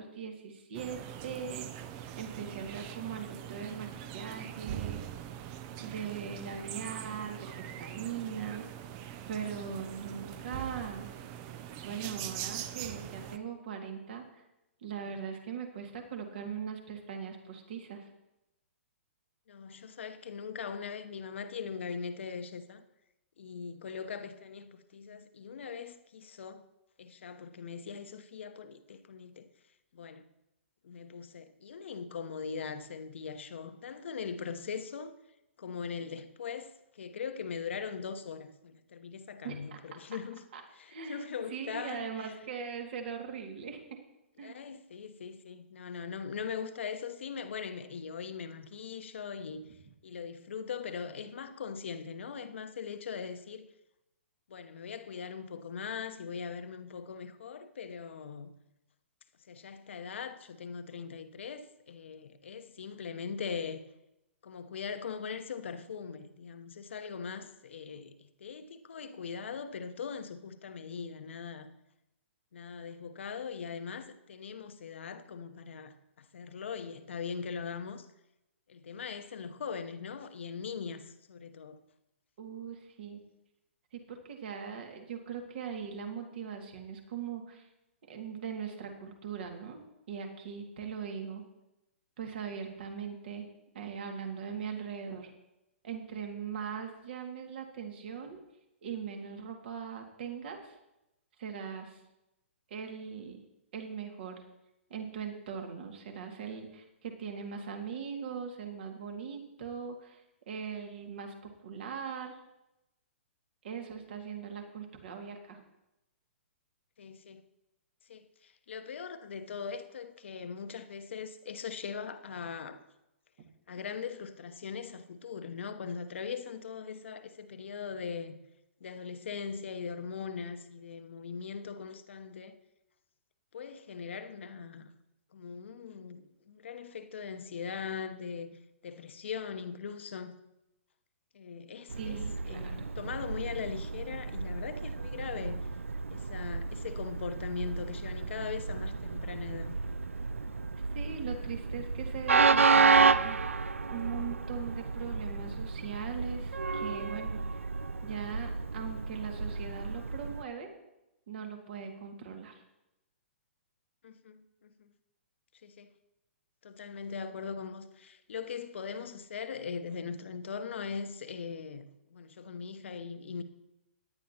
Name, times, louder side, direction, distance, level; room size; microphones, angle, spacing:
voice 1, 0.0-1.7 2.1-5.0 5.8-8.7 9.3-11.1 11.8-14.4 14.8-18.1 39.4-39.8 40.5-40.6 40.9-41.2 41.5-44.0 44.4-44.6 82.4-83.2 83.9-87.7 88.1-89.8 90.1-91.4 92.2-93.5 93.7-95.3 95.8-98.4 98.8-100.7 101.4-102.0 102.7-103.4 103.7-104.4 104.9-110.2 110.5-112.3 113.6-115.6 142.0-142.9 150.9-153.4 153.9-157.4 158.0-160.7 161.3-162.6, right 7 dB, 55° right, 2.2 m, -40 dB
sound 1, 0.7-13.4, right 11 dB, 30° right, 0.6 m, -42 dB
voice 2, 19.5-22.8 23.4-26.6 27.0-29.5 29.9-30.3 30.8-35.1 35.6-40.4 40.7-42.3 44.4-49.6 50.0-53.7 54.5-58.5 59.5-63.8 64.4-71.7 72.5-78.1 78.7-81.8 117.0-117.4 118.1-122.8 123.7-128.4 128.8-132.6 133.5-134.9 135.3-140.4 141.3-145.7 146.1-149.8 164.0-164.9 165.6-165.9 166.6-173.4, left 6 dB, 65° left, 1.0 m, -40 dB
Train, 141.9-160.4, right 4 dB, 85° right, 0.4 m, -31 dB
17.5 x 10.5 x 2.9 m
figure-of-eight pair, 120°, 7 cm